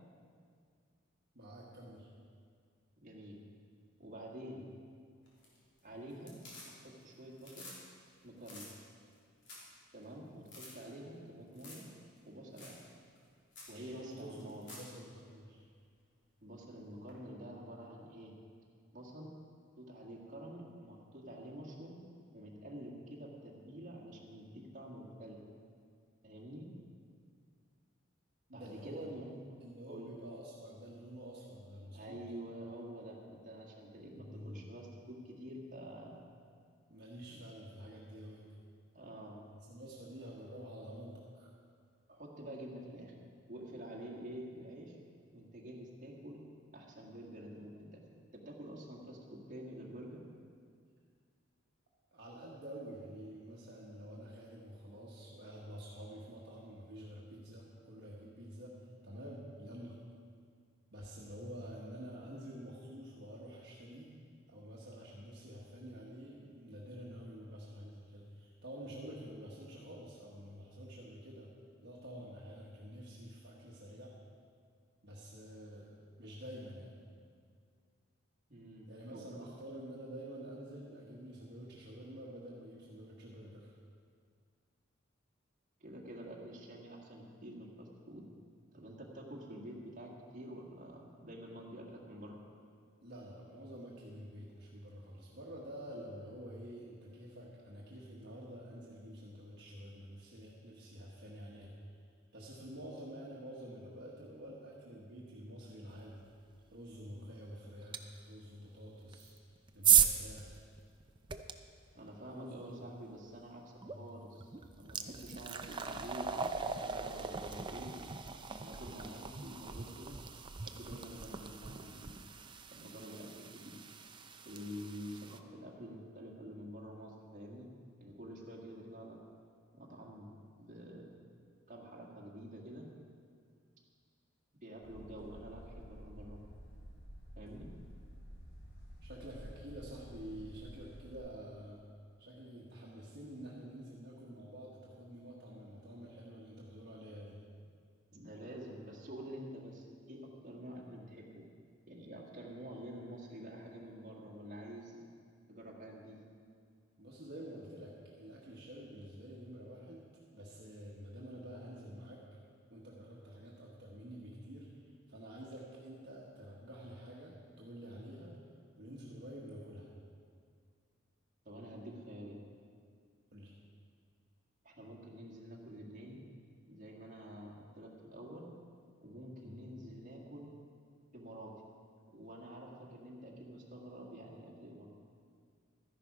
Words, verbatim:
معاك كمل. جميل. وبعدين عليها تحط شوية بصل مكرمل، تمام، وتحط عليها طماطمية وبصل وهي بس على النار. البصل المكرمل ده عبارة عن إيه؟ بصل محطوط عليه كراميل ومحطوط عليه مشروم ومتقلب كده بتتبيلة علشان يديك طعم مختلف، فاهمني؟ بعد كده اللي هو بيبقى أصفر ده، اللي لونه أصفر ده. أيوه هو ده. أنت عشان تلاقيك ما بتاكلش فاست فود كتير ف ماليش فعلا في الحاجات دي أوي، آه بس الوصفة دي هجربها على ضمانتك. حط بقى جبنة في الآخر واقفل عليه الإيه العيش، وأنت جاهز تاكل أحسن برجر أنت ممكن تاكله. أنت بتاكل أصلا فاست فود تاني غير برجر؟ على قد أوي يعني، مثلا لو أنا خارج وخلاص وقاعد مع صحابي في مطعم مفيش غير بيتزا، كله هيجيب بيتزا، تمام يلا. بس اللي هو إن أنا أنزل مخصوص وأروح أشتري، أو مثلا عشان نفسي هفاني عليه، نادرا أوي اللي بيحصل حاجة زي كده. طبعا مش هقولك إنه مبيحصلش خالص أو إنه محصلش قبل كده، لا طبعا أحيانا كان نفسي في أكل سريع، بس آه، مش دايما يعني. يعني امم هو مثلا بختار إن أنا دايما أنزل أجيب لي سندوتش شاورما بدل ما أجيب سندوتش برجر. كده كده الأكل الشامي أحسن بكتير من الفاست فود. طب أنت بتاكل في البيت بتاعك كتير ولا دايما مقضي أكلك من بره؟ لا لا، معظم أكلي من البيت مش من بره خالص. بره ده لو اللي هو إيه، أنت كيفك أنا كيفي النهاردة أنزل أجيب سندوتش شاورما، نفسي نفسي هفاني عليها. بس في المعظم يعني معظم الأوقات اللي هو الأكل البيتي المصري العادي، رز وملوخية وفراخ، رز وبطاطس، نجيب فراخ. أنا فاهمك أوي يا صاحبي، بس أنا عكسك خالص. أنا ما بحبش أقعد في البيت ساعات ولا مرتين عشان آكل مع نفسي سندوتش كده. بحب دايما أنزل إن أنا أشتري عشان أجرب الأكل الجديد. ثقافة الأكل المختلفة اللي من بره مصر، فاهمني؟ يعني كل شوية كده بيطلع لك مطعم بكام حركة جديدة كده بياكلوا الجو. أنا لا، بحب أروح أجربها، فاهمني؟ شكلك أكيد يا صاحبي، شكلك كده، شكلي أنت حمستني إن احنا ننزل ناكل مع بعض، تاخدني مطعم من المطاعم الحلوة اللي أنت بتقول عليها دي. ده لازم. بس قول لي أنت بس إيه أكتر نوع أكل بتحبه؟ يعني إيه أكتر نوع غير المصري بقى، حاجة من بره ولا عايز تجرب حاجة جديدة؟ بص زي ما قلت لك الاكل الشامي بالنسبه لي نمره واحد، بس ما دام انا بقى هنزل معاك وانت جربت حاجات اكتر مني بكتير، فانا عايزك انت ترجح لي حاجه تقول لي عليها وننزل قريب ناكلها. طب أنا هديك خيارين. قول لي. إحنا ممكن ننزل ناكل لبناني زي ما أنا قلت لك في الأول، وممكن ننزل ناكل إماراتي. وأنا عارفك إن أنت أكيد مستغرب يعني إيه أكل إماراتي.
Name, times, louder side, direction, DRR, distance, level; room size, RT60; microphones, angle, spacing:
voice 1, 1.3-2.1 13.7-15.6 28.5-32.2 34.1-34.6 36.9-38.5 39.7-41.5 52.1-60.0 60.9-64.1 64.5-71.5 71.8-74.1 75.0-77.1 78.9-83.7 93.0-101.7 102.3-106.3 106.7-109.3 109.7-110.6 112.3-112.8 113.9-114.1 139.0-141.8 142.2-147.4 157.0-162.2 162.7-168.4 168.8-169.9 173.3-173.6 179.4-179.7, equal, 55° right, -4 dB, 1.4 m, -49 dB
voice 2, 3.0-3.4 4.0-4.6 5.8-6.3 6.8-7.7 8.2-8.7 9.9-11.9 12.2-12.8 13.7-14.7 16.4-18.3 18.9-19.3 19.8-22.0 22.3-25.4 26.2-26.7 28.5-29.3 29.9-30.1 31.9-36.2 37.2-37.4 38.9-39.4 42.1-43.1 43.5-45.0 45.3-46.4 46.7-48.0 48.3-50.2 78.5-79.4 85.8-88.2 88.7-92.4 111.9-114.5 114.8-118.1 118.6-120.2 120.6-122.1 122.7-123.8 124.4-127.7 128.0-129.2 129.7-131.1 131.7-132.9 134.6-136.4 137.3-137.7 148.1-151.4 151.9-155.1 155.5-156.2 171.5-172.4 174.6-176.2 176.7-178.5 179.0-180.5 181.1-181.5 182.1-184.9, equal, 40° right, -2 dB, 1.9 m, -48 dB
sound 1, 5.3-5.8 6.1-7.0 7.3-7.8 8.1-8.2 8.4-8.7 9.1-9.2 9.4-9.7 10.0-10.1 10.4-10.7 11.5-11.9 12.2-12.3 12.6-12.8 13.2-13.3 13.5-13.7 14.4-14.9 17.1-17.2, left 2 dB, 60° left, 3.1 m, -51 dB
sound 2, 107.9-108.0 109.1-111.5 113.8-114.0 114.4-125.4, right 8 dB, 25° right, 0.5 m, -36 dB
sound 3, 134.8-141.2, equal, 90° left, 2.5 m, -51 dB
13.0 x 11.0 x 4.9 m, 2.1 s
head